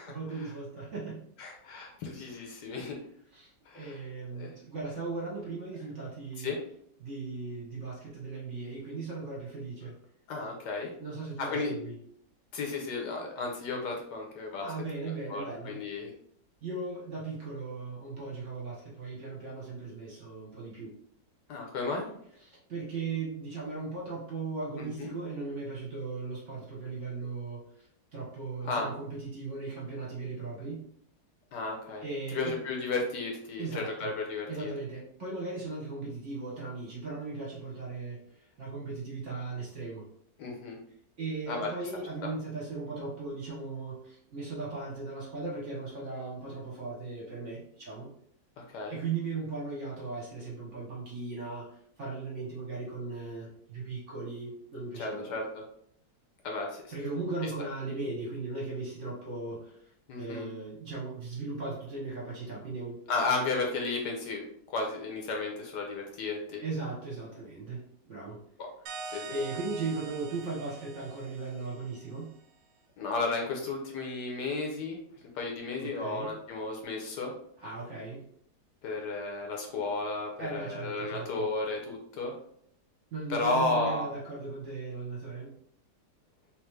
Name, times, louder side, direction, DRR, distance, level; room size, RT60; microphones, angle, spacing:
voice 1, 0.0-1.2 3.3-6.5 7.0-9.9 11.0-11.9 14.6-15.8 16.6-20.9 22.4-30.9 32.0-32.6 33.6-34.1 34.5-40.1 41.2-48.1 48.9-55.3 56.9-63.0 66.6-68.4 69.3-72.4 75.8-76.3 77.6-78.3 80.4-81.3 83.1-85.5, right 3 dB, 45° right, -4 dB, 1.1 m, -38 dB
voice 2, 1.4-3.0 3.7-4.0 4.3-4.5 6.4-6.6 10.3-10.9 11.4-11.7 12.5-14.7 15.0-16.1 21.5-22.1 24.8-25.1 28.6-28.9 31.5-32.0 32.3-34.7 40.4-40.8 41.5-41.7 48.6-49.0 54.9-55.6 56.4-56.9 60.1-60.5 63.1-66.6 68.6-68.7 69.1-69.3 73.0-75.0 75.3-77.3 78.8-82.3 83.3-84.1, left 3 dB, 70° left, 1 dB, 1.2 m, -33 dB
sound 1, 68.9-72.3, right 4 dB, 75° right, 1.1 m, -44 dB
3.6 x 3.0 x 3.1 m, 0.67 s
omnidirectional pair, 2.0 m